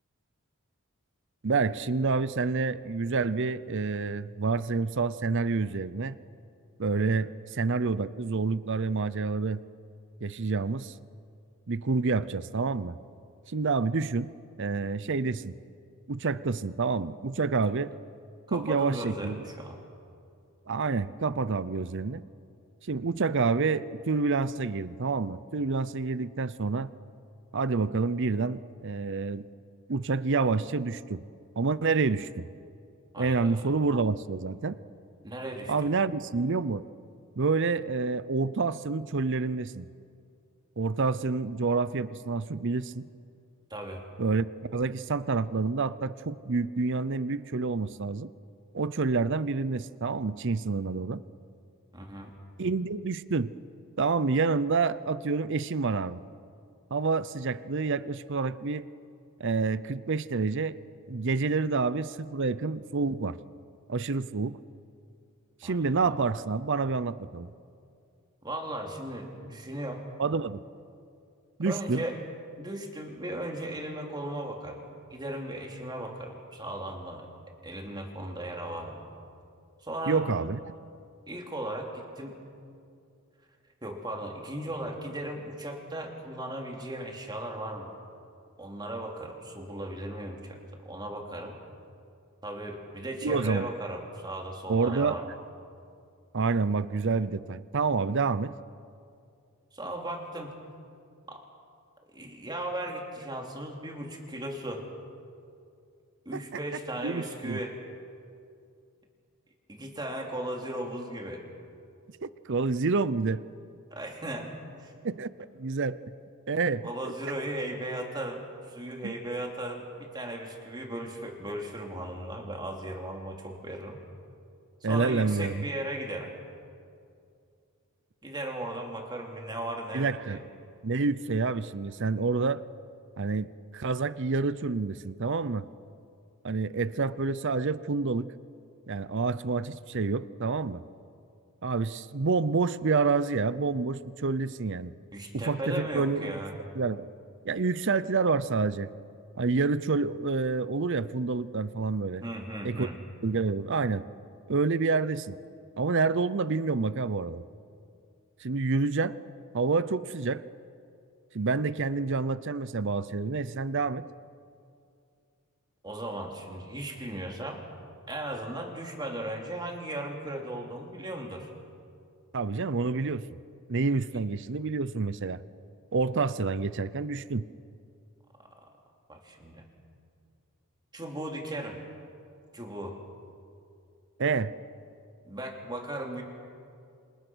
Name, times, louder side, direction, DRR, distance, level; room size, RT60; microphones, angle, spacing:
voice 1, 1.4-6.2 6.8-9.6 10.2-10.9 11.7-12.9 13.5-14.3 14.6-15.6 16.1-17.9 18.5-19.5 20.7-22.2 22.9-26.9 27.5-29.4 29.9-31.2 31.6-32.5 33.2-34.8 35.7-36.9 37.4-39.9 40.8-43.1 44.2-44.5 44.7-48.3 48.7-51.2 52.6-53.5 54.0-56.2 56.9-58.9 59.4-60.8 61.1-63.4 63.9-64.6 65.6-67.5 70.2-70.6 71.6-72.0 80.1-80.6 93.2-93.7 94.7-95.2 96.3-98.5 106.3-106.4 107.0-107.6 112.2-113.4 115.0-116.0 116.5-116.9 119.0-119.1 124.8-125.6 129.9-130.4 130.8-132.6 133.2-133.5 133.7-135.7 136.4-138.3 138.9-140.8 141.6-144.9 145.3-146.4 146.7-147.1 147.4-148.9 149.4-152.2 152.6-152.9 153.2-154.0 154.5-155.4 155.8-157.4 158.4-159.2 159.5-160.4 161.3-164.1 172.3-173.3 173.7-175.4 175.9-177.5 184.2-184.5, right 4 dB, 55° right, 16 dB, 0.6 m, -28 dB
voice 2, 18.5-19.8 33.1-33.6 35.2-35.9 43.7-44.0 51.9-52.3 65.6-65.9 68.4-70.1 71.7-72.2 72.6-74.8 75.1-77.3 77.6-79.1 79.8-80.2 81.3-82.4 83.8-87.9 88.6-91.6 92.4-95.2 99.7-100.6 101.3-101.4 102.1-104.8 106.2-107.8 109.7-111.4 113.9-114.5 114.8-114.9 116.8-118.4 118.7-124.0 124.8-126.3 128.2-130.4 145.1-146.5 152.2-153.0 165.8-167.7 168.1-171.5 179.1-179.6 180.9-181.8 182.5-183.0 185.2-186.2, right 1 dB, 20° right, 1 dB, 3.0 m, -37 dB
28.5 x 26.5 x 6.3 m, 2.4 s
head